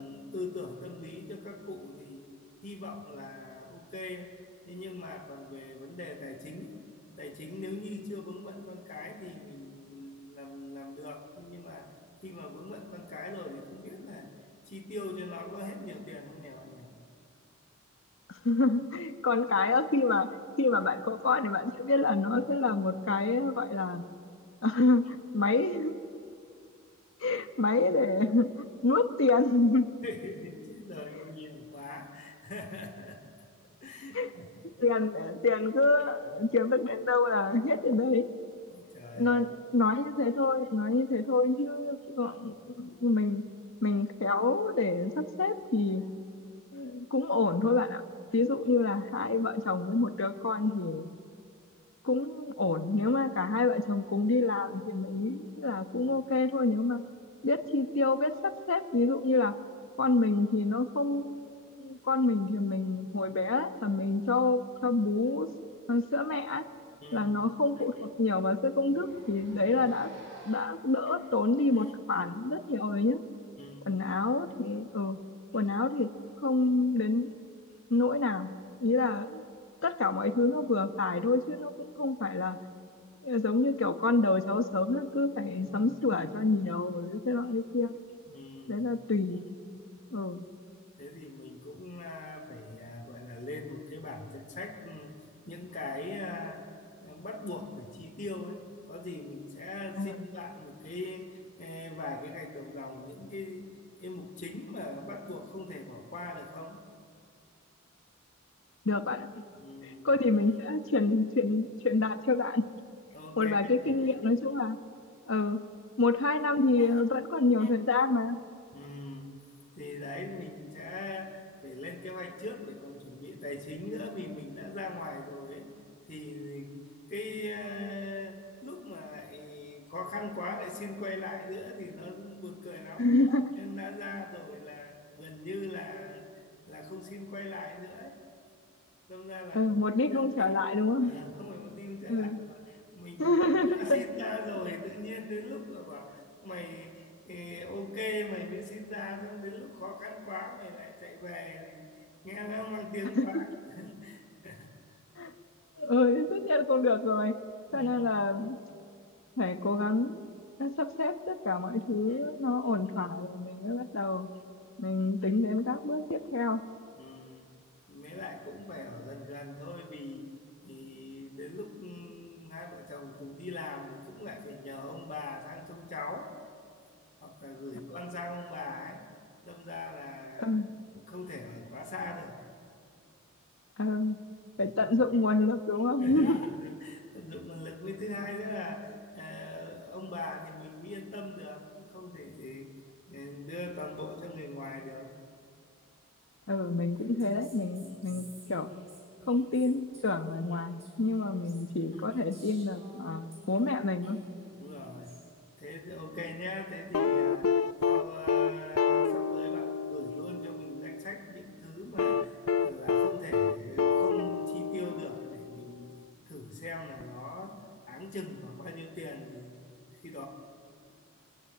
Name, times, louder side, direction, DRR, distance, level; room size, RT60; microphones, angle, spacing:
voice 1, 0.0-2.3 2.6-4.3 4.6-6.8 7.2-11.9 12.2-14.3 14.7-16.9 30.0-33.2 33.8-34.7 38.7-39.4 67.0-67.3 69.7-69.9 71.8-71.9 73.6-73.9 85.6-85.9 88.3-88.8 91.0-95.1 95.5-96.7 97.0-103.7 104.0-106.8 109.5-110.1 113.1-113.9 116.8-117.0 117.6-117.7 118.7-119.4 119.8-125.7 126.1-126.8 127.1-138.2 139.1-139.7 140.1-140.5 141.0-151.9 152.2-155.0 157.7-158.2 162.1-162.2 167.0-167.5 167.9-170.3 170.6-176.4 177.2-179.0 179.5-180.6 180.9-182.4 184.6-184.7 186.0-192.7 193.1-195.1 197.8-198.2 204.5-205.1 205.6-207.6 207.8-212.4 212.6-215.9 216.3-217.6 217.9-219.6 219.9-220.3, left 2 dB, 35° left, 4 dB, 2.4 m, -41 dB
voice 2, 18.3-20.3 20.6-24.0 24.6-26.0 27.2-28.5 28.8-29.9 34.1-34.3 34.8-38.3 39.2-43.4 43.8-46.0 46.7-48.0 48.3-51.1 52.0-57.0 57.4-59.6 60.0-61.5 61.8-65.5 65.9-66.6 67.1-70.1 70.4-73.2 73.9-75.2 75.5-76.1 76.4-77.3 77.9-78.5 78.8-79.4 79.8-82.6 83.2-87.9 88.7-89.5 90.1-90.4 100.0-100.2 108.8-109.4 110.0-112.7 113.4-114.8 115.3-115.6 116.0-118.4 133.0-133.5 139.5-141.1 142.1-142.5 143.2-144.0 153.1-153.4 155.2-155.3 155.8-157.4 157.7-158.6 159.4-160.2 160.6-164.3 164.8-166.6 180.4-180.7 183.8-184.2 184.6-186.4 196.5-198.7 199.3-204.2, left 3 dB, 65° left, 10 dB, 1.1 m, -28 dB
Zipper (clothing), 68.8-70.8 71.5-71.6 72.7-72.8, right 2 dB, 60° right, 5.7 m, -51 dB
Female speech woman speaking, 196.9-203.8 204.0-205.3, right 1 dB, 30° right, 6.9 m, -51 dB
sound 1, 206.9-211.0 212.0-215.6 217.0-217.1, left 6 dB, 85° left, 0.6 m, -28 dB
26.5 x 21.0 x 9.6 m, 2.4 s
head